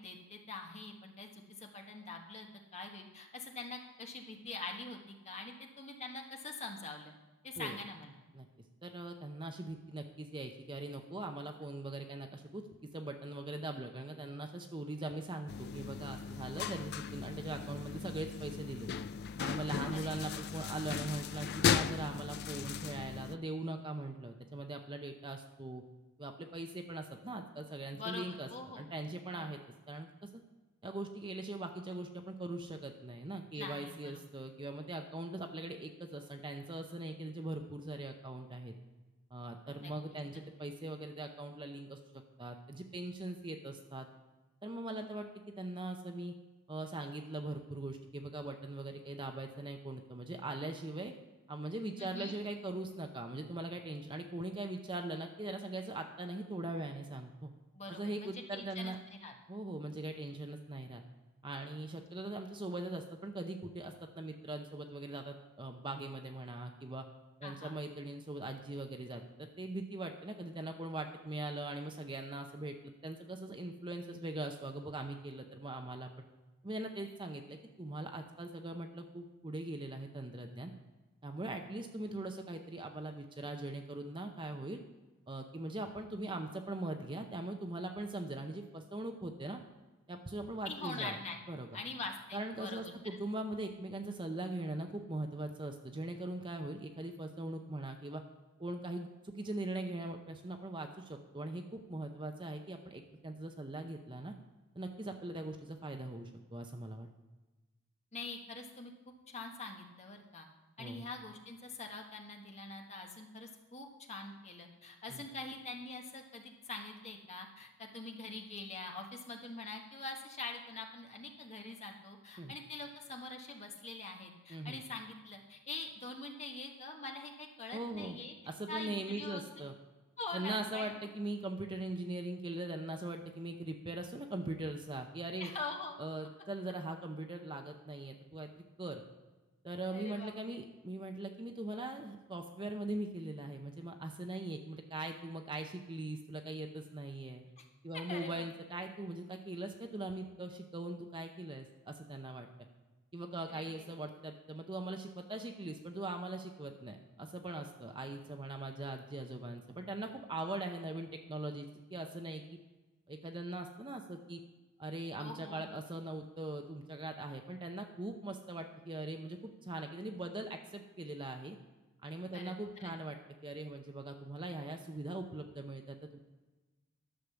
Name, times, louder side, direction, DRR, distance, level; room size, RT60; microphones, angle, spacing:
voice 1, 0.0-7.1 7.4-8.2 19.9-20.2 27.9-28.9 29.3-29.5 33.5-34.3 39.8-39.9 52.0-52.3 57.7-59.3 61.9-62.1 67.4-67.7 90.6-91.4 91.7-93.2 108.1-108.9 109.3-110.5 110.8-128.3 128.7-129.4 130.2-130.9 135.4-136.0 139.9-140.3 147.6-147.7 148.1-148.5 153.5-153.9 158.1-158.2 165.2-165.7 172.3-172.9, left 3 dB, 30° left, 3 dB, 1.3 m, -44 dB
voice 2, 8.8-12.6 12.9-18.9 19.4-25.8 26.2-28.5 28.8-29.6 29.9-30.3 30.8-38.7 39.3-44.1 44.6-45.3 45.6-46.3 46.7-51.1 51.5-57.5 57.9-59.0 59.5-61.0 61.4-67.0 67.4-76.1 76.6-80.7 81.2-84.8 85.3-89.6 90.1-91.2 91.5-91.7 92.3-98.2 98.6-104.3 104.7-107.1 110.8-111.0 115.1-115.2 122.4-122.5 124.5-124.8 127.7-128.2 128.5-129.7 130.3-135.5 136.0-138.5 138.8-139.0 139.6-147.4 147.8-152.5 153.1-162.4 163.1-164.4 164.8-171.6 172.0-176.2, right 2 dB, 20° right, 6 dB, 0.7 m, -41 dB
sound 1, 15.5-23.4, left 7 dB, 45° left, 0.3 m, -37 dB
11.5 x 6.6 x 6.9 m, 1.2 s
head